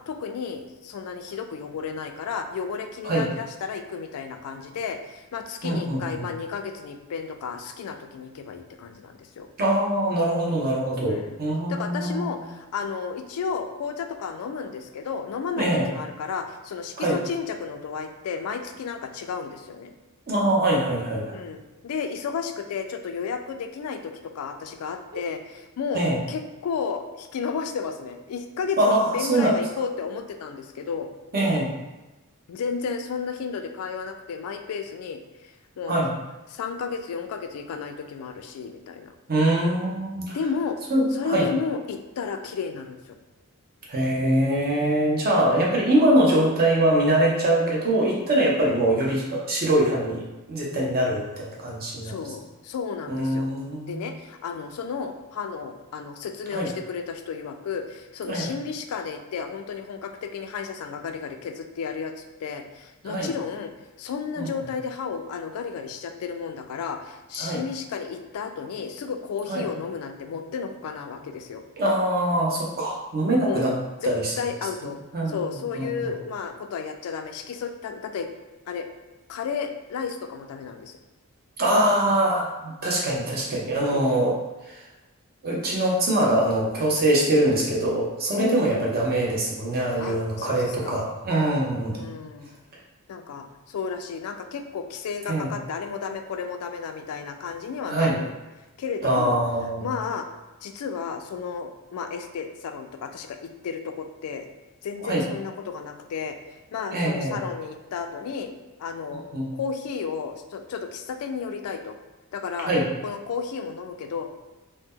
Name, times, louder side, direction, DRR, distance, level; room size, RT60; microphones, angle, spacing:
voice 1, 0.1-9.5 11.1-11.4 11.7-19.9 21.3-31.1 32.5-36.0 36.5-39.1 40.3-40.8 41.1-43.2 50.7-51.0 52.0-53.5 53.9-62.1 62.4-63.7 64.0-71.6 73.4-73.7 74.0-74.1 74.4-75.0 75.3-78.3 78.7-78.9 79.3-81.0 83.9-84.1 88.3-88.9 90.0-91.0 91.9-92.5 93.1-98.3 98.8-99.4 99.8-100.3 100.6-104.5 104.8-106.4 106.7-108.5 108.8-109.2 109.5-112.0 112.3-112.7 113.0-114.2, left 6 dB, 75° left, 6 dB, 0.3 m, -33 dB
voice 2, 5.6-6.2 9.6-12.3 15.6-15.9 17.0-17.2 20.3-21.4 25.9-26.2 28.8-29.5 31.3-31.7 35.9-36.1 39.3-40.4 40.9-41.5 43.9-50.2 50.5-52.1 53.1-54.1 56.5-56.7 58.2-58.5 63.0-63.3 64.4-64.5 67.4-67.6 69.5-69.6 71.8-73.7 74.0-74.3 75.1-75.4 75.7-75.9 81.6-84.4 84.7-84.8 85.4-92.0 95.3-95.5 97.9-98.2 99.0-99.9 105.0-105.2 106.9-107.4 109.1-109.5 112.6-112.8, right 1 dB, 45° right, -3 dB, 0.7 m, -23 dB
2.8 x 2.1 x 3.6 m, 1.1 s
head